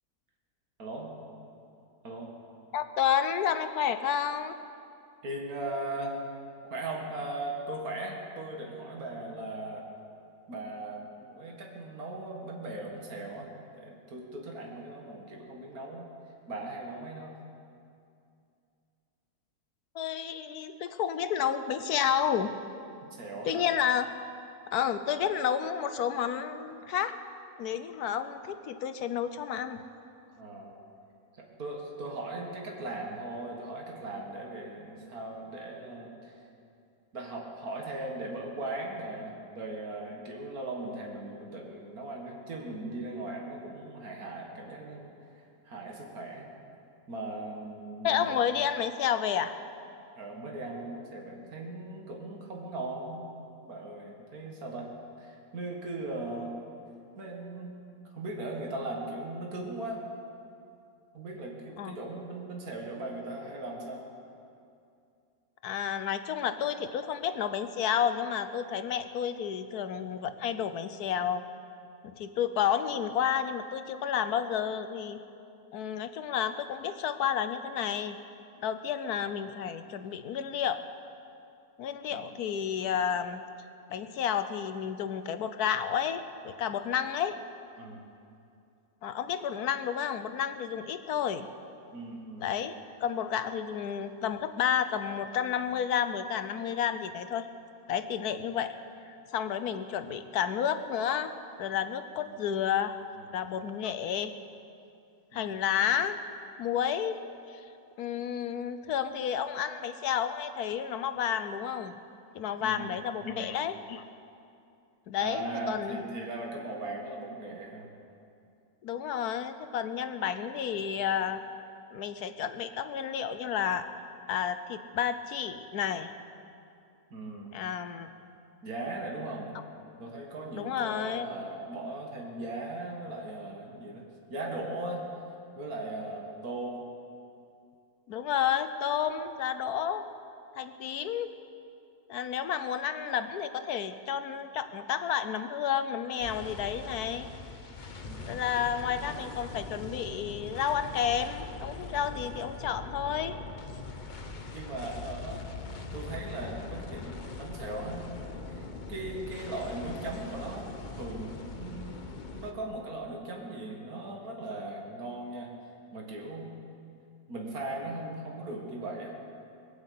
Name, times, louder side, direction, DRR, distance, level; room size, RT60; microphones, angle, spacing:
voice 1, 0.8-1.1 2.0-2.3 5.2-6.1 6.6-9.9 10.5-16.1 16.5-17.4 23.0-23.6 30.4-30.7 31.3-36.4 37.1-45.1 45.7-46.5 47.1-48.4 50.2-53.4 53.6-54.9 55.2-56.6 57.2-57.7 58.1-60.0 61.1-64.0 82.1-82.3 87.8-88.0 91.9-92.5 102.2-102.4 103.2-103.7 105.3-105.6 112.6-112.9 113.2-113.5 115.2-117.9 127.1-127.5 128.6-129.5 130.0-135.1 135.6-136.9 148.0-148.4 154.5-155.5 155.9-161.9 162.3-165.5 165.9-166.6 167.3-169.2, right 2 dB, 75° right, 0 dB, 2.3 m, -38 dB
voice 2, 2.7-4.6 19.9-22.6 23.4-24.1 24.7-27.2 27.6-29.8 48.0-49.6 61.8-62.0 65.6-71.4 72.0-75.2 75.7-78.2 78.6-80.8 81.8-83.4 83.9-87.4 89.0-91.5 92.4-92.7 93.0-97.5 97.9-98.7 99.1-103.0 103.3-104.3 105.3-106.2 106.6-107.2 107.5-107.6 108.0-112.0 112.3-114.0 115.1-116.1 118.8-121.4 121.9-126.1 127.5-128.1 130.5-131.3 138.1-140.1 140.6-141.3 142.1-147.3 148.3-153.4, left 9 dB, 90° left, 11 dB, 1.3 m, -31 dB
sound 1, 146.2-162.5, left 3 dB, 40° left, 0.8 m, -42 dB
21.5 x 8.0 x 8.4 m, 2.5 s
omnidirectional pair, 1.6 m